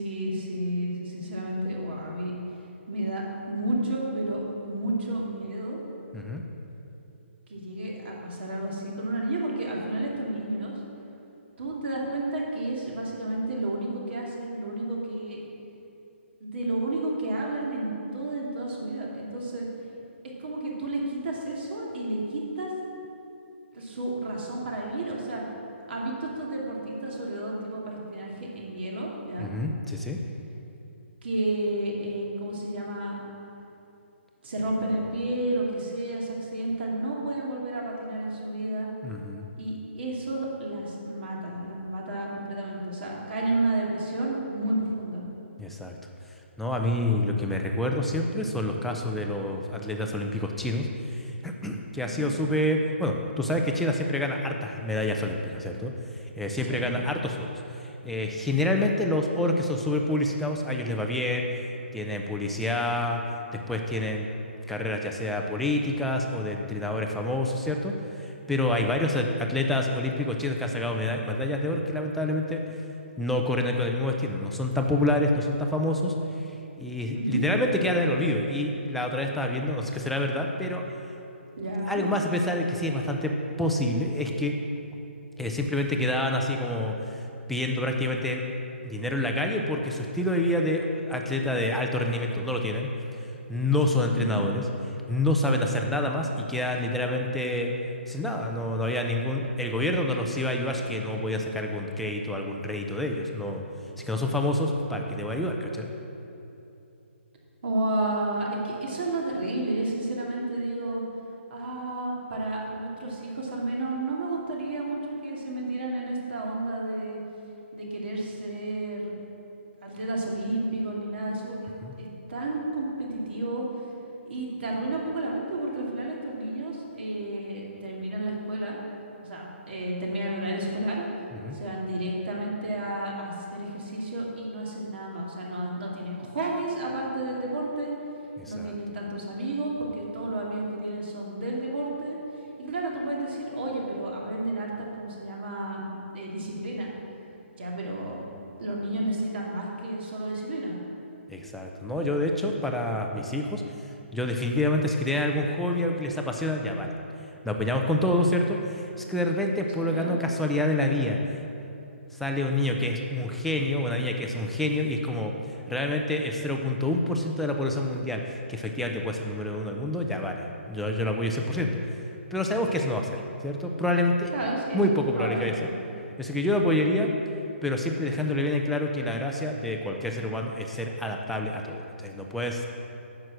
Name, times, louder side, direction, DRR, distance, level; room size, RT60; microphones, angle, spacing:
voice 1, 0.0-2.3 2.9-5.8 7.5-10.7 11.6-15.4 16.4-19.7 20.4-22.7 23.7-25.4 25.9-29.5 31.2-33.3 34.4-38.9 39.6-45.2 52.0-52.3 56.7-56.9 77.1-77.4 81.6-82.0 94.2-94.5 107.6-111.0 111.5-117.2 117.7-119.1 119.8-121.7 122.0-123.6 124.3-128.8 129.2-131.1 131.5-137.9 138.5-142.2 142.6-146.9 147.6-148.3 148.6-150.8 159.8-160.1 174.3-174.8 175.2-175.7, right 2 dB, 55° right, -2 dB, 2.3 m, -31 dB
voice 2, 29.4-30.2 39.0-39.4 45.6-45.9 46.6-55.9 56.4-57.5 57.8-61.5 61.9-63.2 63.5-64.3 64.7-72.6 73.2-76.1 76.8-80.9 81.9-84.6 85.4-87.2 87.5-88.4 88.8-92.9 93.5-94.6 95.1-97.7 98.1-103.6 104.0-105.9 121.8-121.9 131.3-131.6 138.4-138.8 151.3-153.6 154.1-156.9 157.4-161.2 162.2-165.3 165.7-171.7 172.3-174.3 174.7-175.5 176.2-177.1 177.6-182.7, left 1 dB, ahead, 1 dB, 0.5 m, -27 dB
9.3 x 6.4 x 6.2 m, 2.8 s
hypercardioid pair, 150°, 7 cm